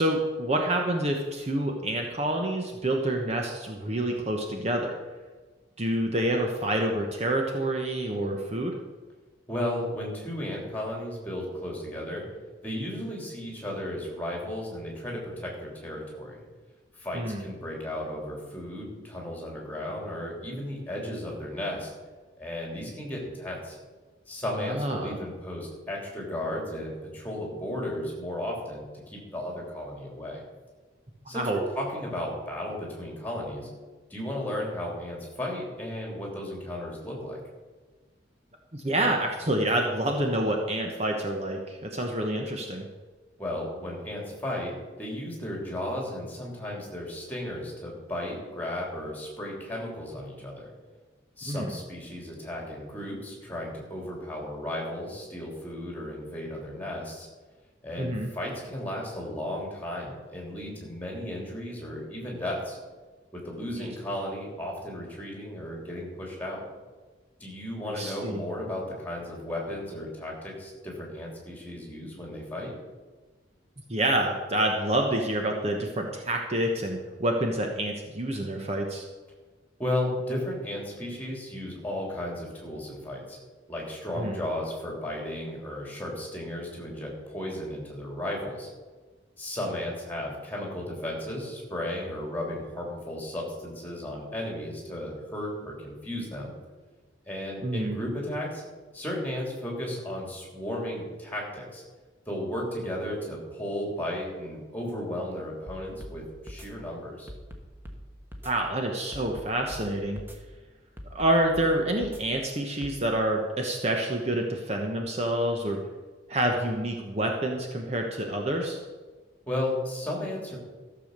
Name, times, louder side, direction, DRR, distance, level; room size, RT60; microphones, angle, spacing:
voice 1, 0.0-4.9 5.8-8.7 17.1-17.5 24.6-25.2 31.3-31.6 38.7-42.9 51.5-51.7 58.0-58.3 63.8-63.9 68.0-68.4 73.9-79.0 84.2-84.4 97.6-98.0 108.4-110.2 111.1-115.8 116.3-118.8, right 1 dB, 35° right, 2 dB, 1.1 m, -27 dB
voice 2, 9.5-12.2 12.6-16.4 17.0-21.9 22.4-23.8 24.3-30.4 31.3-31.5 31.7-33.7 34.1-37.4 43.4-50.7 51.4-57.3 57.8-62.8 63.3-66.6 67.4-72.7 79.8-83.4 83.7-88.7 89.4-96.5 97.3-98.6 98.9-101.8 102.3-107.3 119.5-120.6, left 1 dB, 10° left, -1 dB, 3.3 m, -34 dB
sound 1, 105.7-106.2 106.5-106.7 107.3-108.0 108.3-108.5 109.1-109.9 110.2-110.4 111.0-111.7 112.0-112.2 112.8-113.0, equal, 10° right, 1.3 m, -42 dB
13.5 x 7.0 x 6.6 m, 1.4 s
head